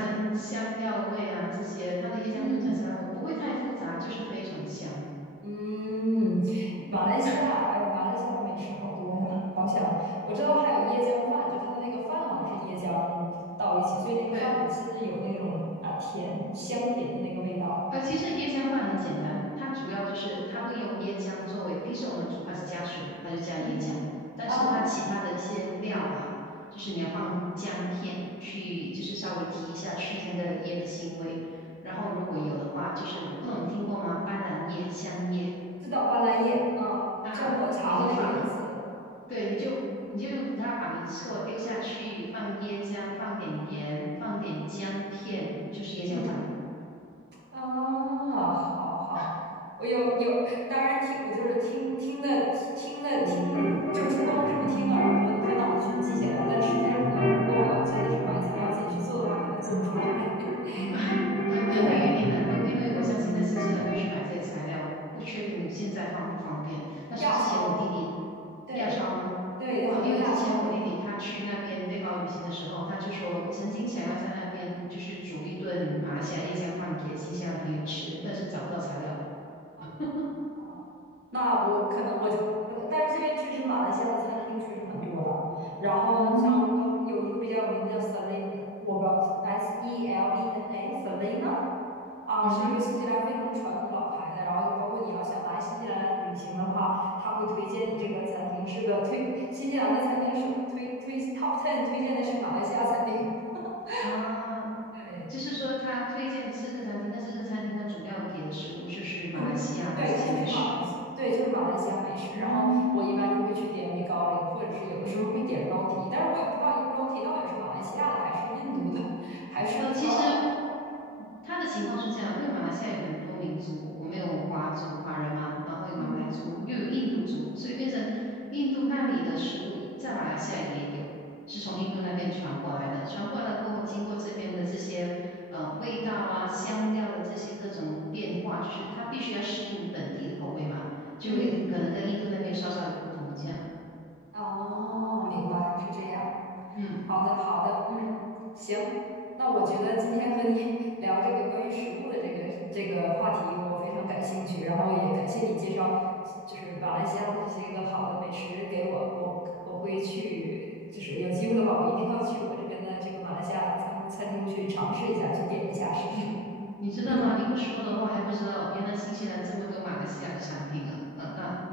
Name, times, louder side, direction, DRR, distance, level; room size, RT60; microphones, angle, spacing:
voice 1, 0.0-5.1 7.2-7.4 14.3-14.5 17.9-24.0 24.4-26.3 26.7-35.5 37.2-37.5 37.8-38.4 39.3-39.7 40.1-46.5 49.1-49.3 60.9-61.2 61.5-64.9 65.1-68.0 68.7-69.3 69.9-79.1 79.8-80.1 86.2-86.7 92.4-92.8 97.9-98.1 104.0-104.7 105.3-110.8 112.3-113.0 119.8-120.4 121.4-131.1 131.5-143.6 146.7-147.0 166.1-166.4 166.8-171.5, equal, 40° left, -13 dB, 0.6 m, -32 dB
voice 2, 2.3-2.8 5.4-17.8 23.6-23.8 24.5-25.1 35.8-37.1 37.3-38.7 46.1-46.3 47.5-49.3 49.8-60.9 61.7-62.1 67.2-67.7 68.7-68.9 69.6-70.9 79.8-79.9 80.7-80.8 81.3-91.6 92.3-103.2 103.5-104.1 104.9-105.3 109.3-109.5 110.0-110.8 111.2-112.7 112.9-120.7 125.9-126.2 141.2-141.6 144.3-146.3 147.1-148.2 148.6-148.9 149.4-156.0 156.5-159.3 159.7-160.6 160.9-166.3 167.0-167.3, equal, 60° right, -5 dB, 0.6 m, -29 dB
sound 1, 53.2-62.7 62.9-64.0, equal, 15° left, 0.9 m, -29 dB
3.5 x 2.4 x 2.4 m, 2.5 s
head